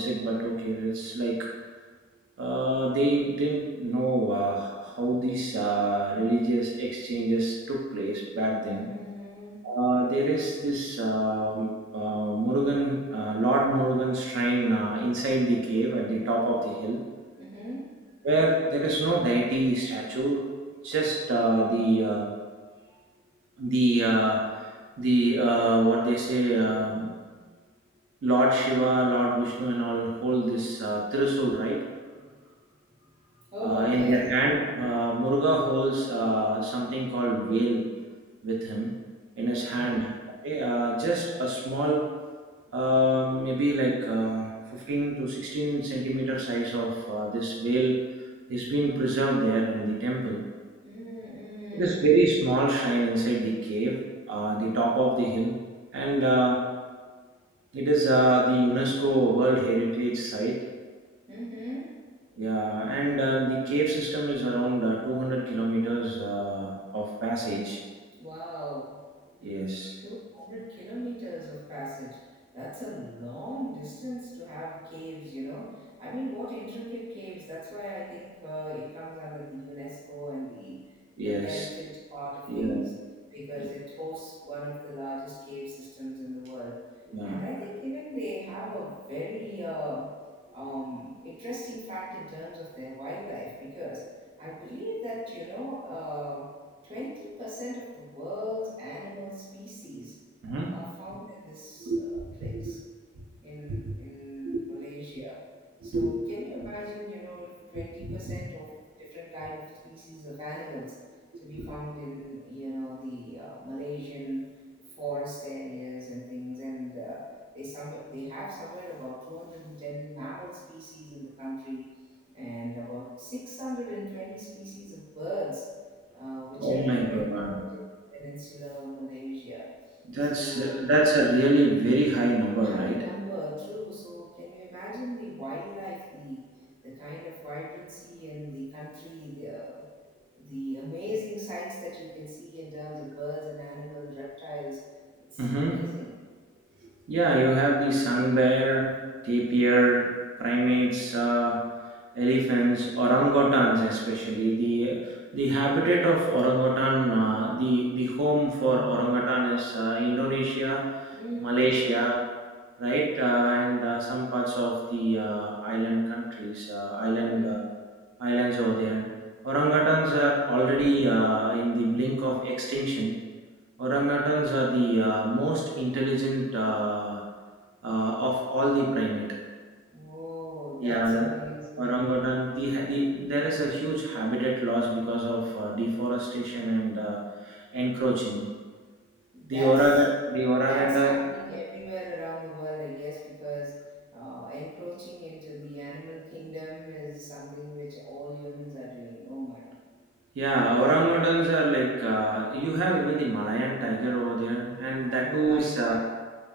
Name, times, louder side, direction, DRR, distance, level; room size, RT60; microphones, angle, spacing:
voice 1, 0.0-1.5 2.4-8.8 9.6-17.0 18.2-20.5 20.8-22.3 23.6-27.1 28.2-31.8 33.6-37.9 38.4-38.9 39.4-40.1 40.4-42.1 42.7-48.0 48.5-50.4 51.7-54.0 54.3-55.5 55.9-56.6 57.7-60.6 62.4-67.8 69.4-69.9 81.2-81.7 82.5-82.8 87.1-87.4 100.4-100.7 101.9-102.0 102.5-102.6 103.7-104.0 105.8-106.1 108.1-108.3 111.5-111.7 126.6-127.6 130.1-132.9 145.4-145.8 147.1-148.9 149.2-150.1 150.4-151.6 152.1-161.1 161.4-162.2 162.8-167.6 168.2-169.0 169.4-173.1 173.8-177.2 177.8-179.3 180.8-181.3 181.8-188.4 189.5-191.2 200.4-206.0, right 2 dB, 70° right, -2 dB, 0.3 m, -25 dB
voice 2, 8.6-9.6 17.4-17.9 22.8-23.0 32.1-32.5 33.0-34.3 39.5-40.1 50.8-52.2 61.3-61.9 68.2-69.0 70.0-82.9 83.3-86.8 87.2-90.1 90.5-94.0 94.4-96.5 96.8-100.2 100.7-102.8 103.4-105.4 105.8-108.7 109.0-110.9 111.4-114.5 115.0-117.3 117.5-121.8 122.3-125.6 126.1-127.5 128.1-130.0 130.3-130.8 132.6-136.5 136.8-139.9 140.4-144.8 145.2-146.1 158.7-159.4 161.1-162.1 167.0-167.7 170.3-170.5 171.9-172.4 179.9-182.1 189.3-190.0 190.6-193.8 194.1-199.7 205.0-206.0, equal, 25° right, -7 dB, 0.6 m, -38 dB
2.8 x 2.1 x 2.2 m, 1.5 s
head